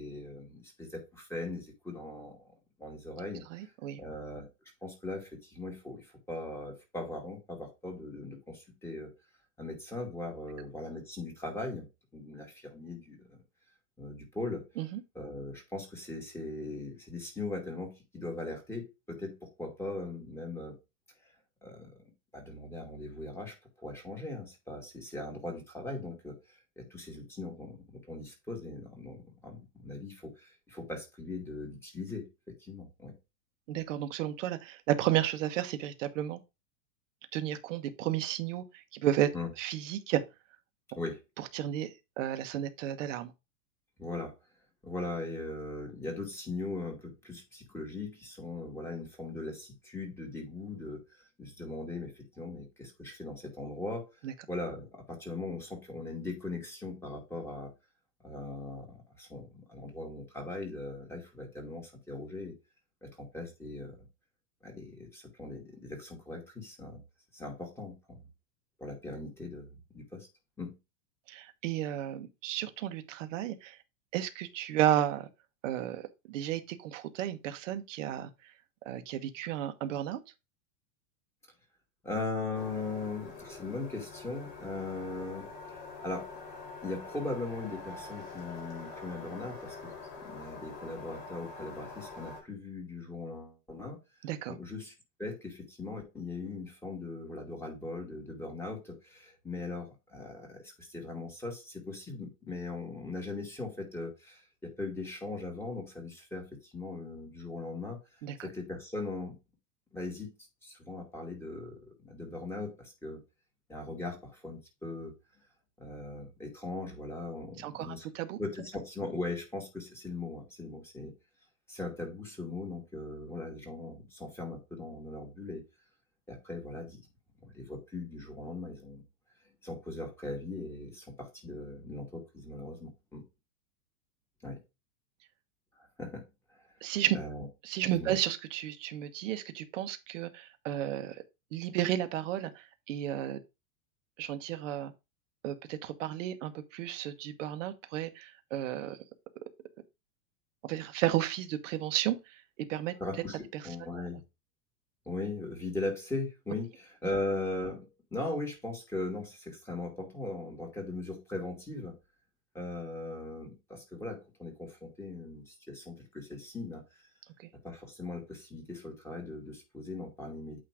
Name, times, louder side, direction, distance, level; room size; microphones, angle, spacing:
voice 1, 0.0-2.5 2.8-3.7 4.0-4.5 4.8-9.1 9.6-11.9 12.1-13.4 14.0-14.6 15.1-20.8 21.6-21.9 22.3-33.2 39.3-39.5 41.0-41.2 44.0-44.3 44.8-51.0 51.4-57.7 58.2-62.5 63.0-64.0 64.6-67.0 67.3-68.2 68.8-70.3 70.6-70.7 82.0-86.3 86.8-89.9 90.2-94.0 94.5-94.9 95.2-108.0 108.4-109.3 109.9-110.3 110.6-113.2 113.7-115.1 115.8-118.1 118.4-121.1 121.7-125.6 126.3-127.0 127.4-129.0 129.6-133.2 134.4-134.6 135.8-136.2 136.5-136.7 137.1-137.5 137.9-138.2 153.0-154.2 155.1-162.0 162.5-167.1 167.6-170.6, left 2 dB, 5° left, 2.4 m, -39 dB
voice 2, 3.5-4.0 14.8-15.0 33.7-36.4 37.3-39.3 39.6-40.2 41.4-43.3 54.2-54.3 71.3-73.8 74.1-75.3 75.6-76.0 76.3-78.3 78.8-80.2 94.2-94.5 108.2-108.5 117.6-118.4 136.8-137.2 137.6-141.2 141.5-143.4 144.2-144.9 145.4-149.0 150.7-152.4 152.7-152.9 153.5-153.6 153.9-154.0 167.4-167.5, right 12 dB, 75° right, 1.4 m, -33 dB
sound 1, 82.5-92.4, left 3 dB, 40° left, 3.6 m, -45 dB
8.9 x 3.2 x 4.9 m
supercardioid pair, 145°, 38 cm